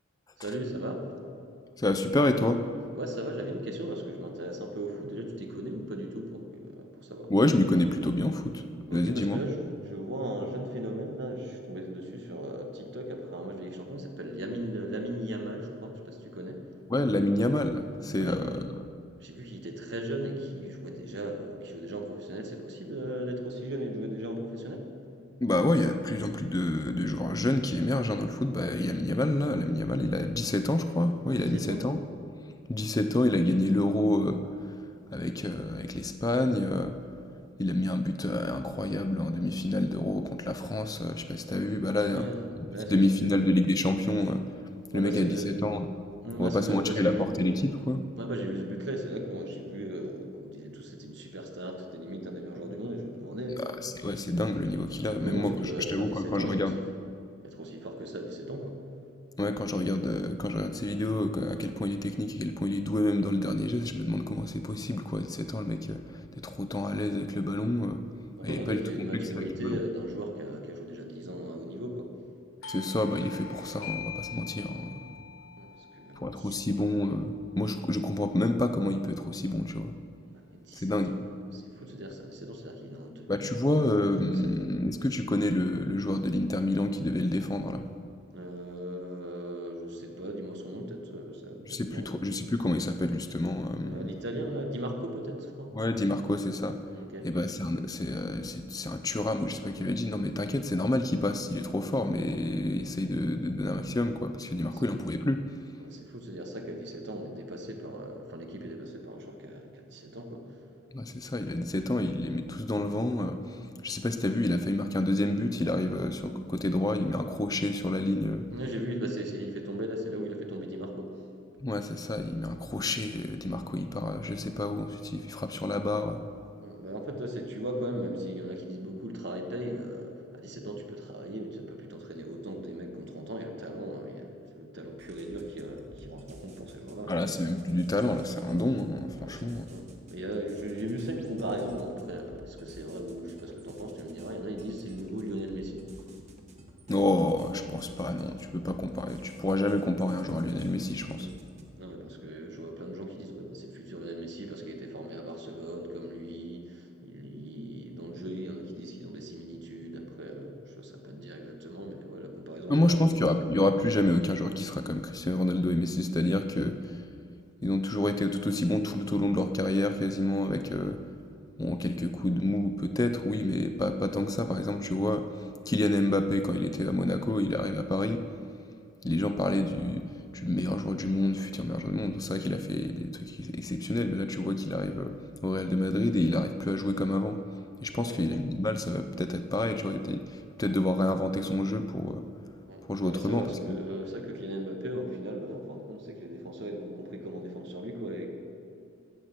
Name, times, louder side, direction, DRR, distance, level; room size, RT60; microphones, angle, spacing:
voice 1, 0.4-1.1 2.9-7.3 8.9-16.7 18.2-18.6 19.2-24.9 31.4-31.9 42.1-42.4 42.7-42.9 43.2-43.3 44.9-45.5 46.2-47.4 47.7-53.6 55.1-56.9 57.4-58.8 68.1-72.1 75.6-76.6 80.3-81.2 81.5-83.6 84.2-84.7 88.3-92.2 93.8-95.8 96.9-97.3 104.6-104.8 105.8-110.5 118.5-121.2 126.6-137.4 139.2-145.9 151.1-151.4 151.8-163.0 177.1-177.4 187.9-188.2 192.7-198.3, right 1 dB, 55° right, 3 dB, 1.2 m, -37 dB
voice 2, 1.8-2.6 7.3-8.6 8.9-9.4 16.9-18.7 25.4-32.0 32.7-37.0 37.6-42.3 42.9-44.6 44.9-45.9 46.4-48.0 53.6-56.8 59.4-68.0 68.4-69.8 72.7-75.2 76.2-79.9 80.8-81.2 83.3-87.8 91.7-94.1 95.7-96.8 97.2-105.4 110.9-118.5 121.6-126.2 137.1-139.7 146.9-151.3 162.7-167.0 167.6-171.0 171.6-175.3 175.7-178.2 179.0-180.1 180.3-185.2 185.4-187.4 187.8-192.3 192.9-193.8, left 1 dB, 20° left, 8 dB, 0.4 m, -29 dB
Doorbell, 72.6-77.9, left 8 dB, 85° left, 0.5 m, -43 dB
sound 1, 135.0-151.7, right 1 dB, 35° right, 1.1 m, -51 dB
10.5 x 8.1 x 6.1 m, 2.6 s
head